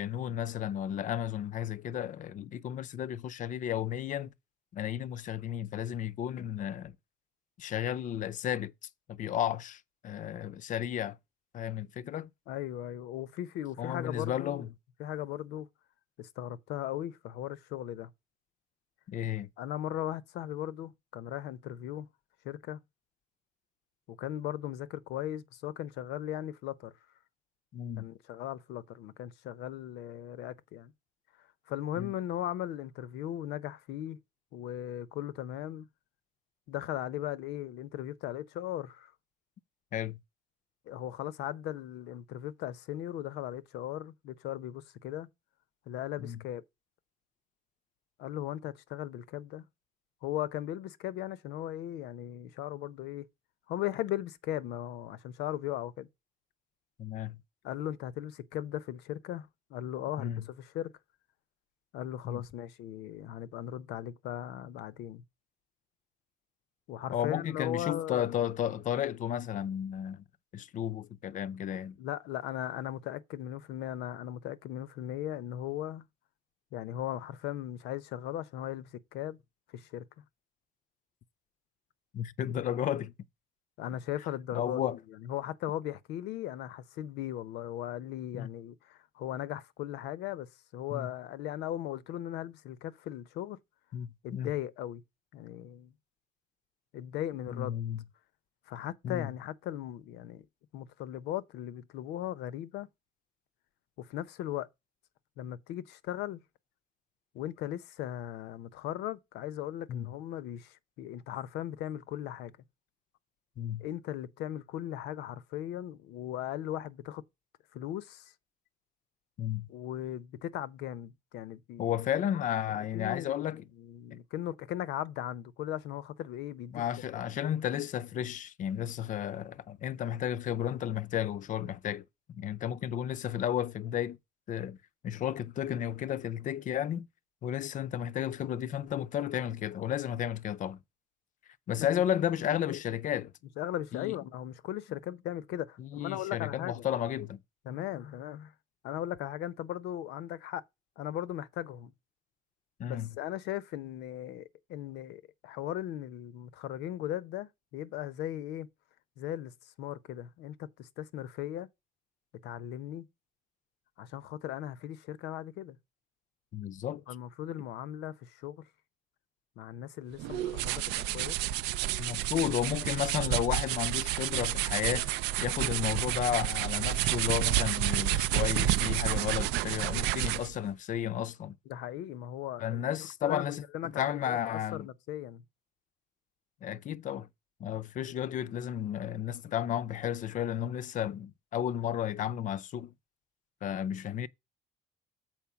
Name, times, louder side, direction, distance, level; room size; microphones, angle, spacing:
voice 1, 0.0-4.3 4.7-6.9 7.6-8.7 9.1-11.2 11.5-12.3 13.8-14.7 19.1-19.5 27.7-28.1 32.0-32.1 39.9-40.2 46.2-46.4 57.0-57.4 60.2-60.4 62.2-62.4 67.1-70.2 70.5-72.0 82.1-83.1 84.5-85.0 88.3-88.5 90.9-91.1 93.9-94.5 97.5-98.0 99.0-99.3 109.9-110.1 113.6-113.9 119.4-119.7 121.8-123.6 126.7-134.2 134.5-134.8 135.0-137.1 137.4-140.8 141.7-143.3 143.9-144.2 145.8-147.4 152.8-153.1 166.5-167.0 172.0-181.6 182.6-183.6 184.0-184.9 186.6-187.3 187.6-192.9 193.6-194.3, left 10 dB, 50° left, 0.5 m, -33 dB
voice 2, 12.5-14.7 15.0-15.7 16.2-18.1 19.6-22.1 22.4-22.8 24.1-26.9 28.0-30.9 31.7-34.2 34.5-35.9 36.7-39.1 40.9-45.3 45.9-46.6 48.2-49.7 50.2-53.3 53.7-56.1 57.6-60.9 61.9-65.2 66.9-68.3 72.0-76.0 76.7-79.4 79.7-80.1 83.8-84.8 85.1-93.6 94.2-95.0 95.3-95.9 96.9-97.8 98.7-100.4 100.7-102.9 104.0-104.7 105.4-106.4 107.3-112.5 113.8-117.2 117.7-118.3 119.7-121.9 122.3-122.4 122.7-123.4 123.8-126.9 141.9-142.0 142.5-142.8 143.6-146.9 147.6-148.5 148.8-150.6 151.0-151.9 152.8-158.7 159.2-161.7 162.4-163.1 164.0-165.8 167.1-168.7 169.6-171.4 181.7-182.8 183.2-183.5 183.7-185.4 186.7-186.8, left 12 dB, 85° left, 0.7 m, -38 dB
sound 1, 170.2-180.6, right 12 dB, 90° right, 0.4 m, -30 dB
7.2 x 4.6 x 5.7 m
cardioid pair, 110°, 17 cm